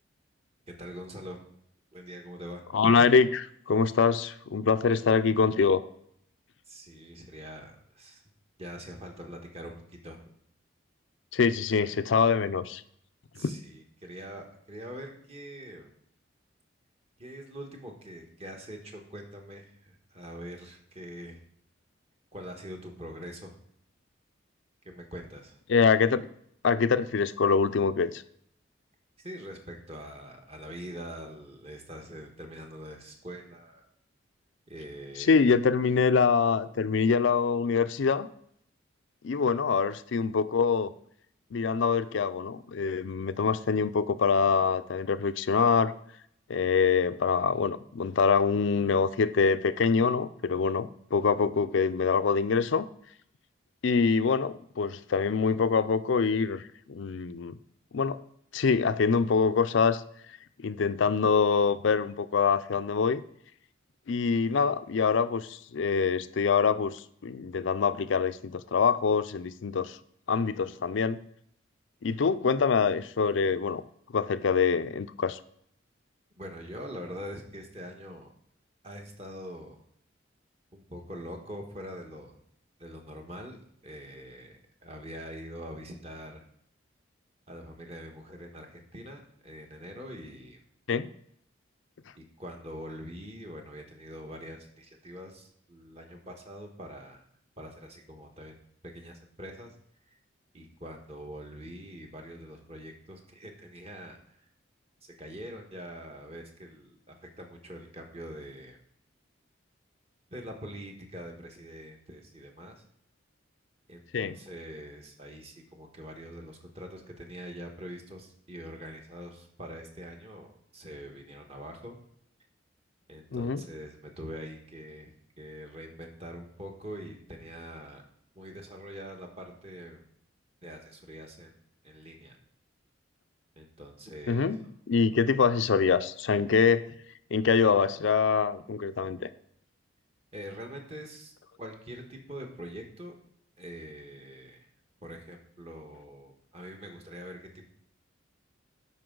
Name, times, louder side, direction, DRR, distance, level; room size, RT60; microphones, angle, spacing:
voice 1, 0.7-1.4 1.9-2.7 6.7-8.2 8.6-10.3 13.3-15.9 17.2-21.4 22.3-23.6 24.8-25.6 29.2-33.9 34.7-35.6 76.4-78.3 78.8-79.8 80.7-82.4 82.8-86.4 87.5-90.6 92.1-97.2 97.6-98.5 98.8-99.7 100.1-100.2 100.5-104.5 105.0-108.8 110.3-112.8 113.9-120.5 120.7-121.9 123.1-128.0 128.3-130.0 130.6-131.5 131.8-132.4 133.6-134.6 140.3-141.3 141.6-143.2 143.6-144.7 145.0-147.7, equal, 30° right, 2 dB, 1.4 m, -44 dB
voice 2, 2.7-5.8 11.3-12.8 13.4-13.5 25.7-26.3 26.6-28.2 35.2-38.3 39.2-40.9 41.5-45.9 46.5-52.9 53.8-56.6 56.9-57.6 57.9-58.2 58.5-60.0 60.6-63.2 64.1-70.0 70.3-71.2 72.0-73.8 74.1-75.4 90.9-91.1 114.1-114.4 123.3-123.6 134.3-134.6 134.9-136.8 137.3-139.3, left 5 dB, 70° left, 14 dB, 0.4 m, -25 dB
12.5 x 5.4 x 3.8 m, 0.70 s
head